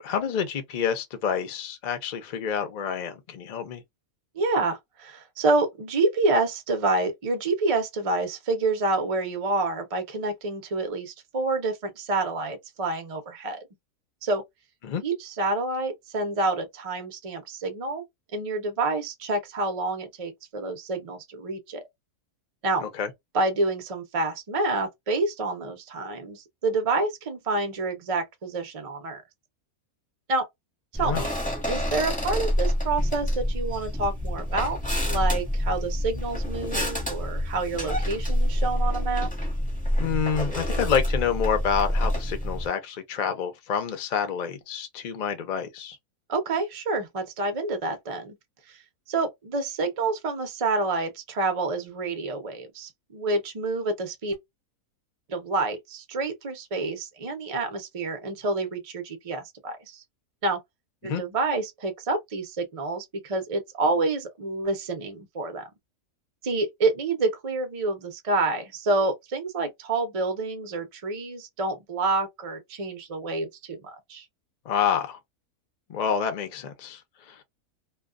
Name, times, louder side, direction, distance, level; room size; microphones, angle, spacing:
voice 1, 0.0-3.8 14.8-15.0 22.8-23.1 31.0-31.2 40.0-46.0 61.0-61.2 74.7-75.2 75.9-77.0 77.3-77.4, left 7 dB, 55° left, 0.5 m, -28 dB
voice 2, 4.3-13.6 14.2-14.4 15.0-18.0 18.3-21.8 22.6-22.8 23.3-29.2 30.3-30.5 30.9-31.3 31.6-34.8 35.0-39.3 46.3-48.4 48.7-48.8 49.1-54.4 55.3-60.0 60.4-60.6 61.0-65.7 66.4-74.2, right 3 dB, 50° right, 0.4 m, -28 dB
sound 1, 30.9-42.7, equal, 5° left, 0.7 m, -27 dB
2.3 x 2.3 x 2.3 m
omnidirectional pair, 1.6 m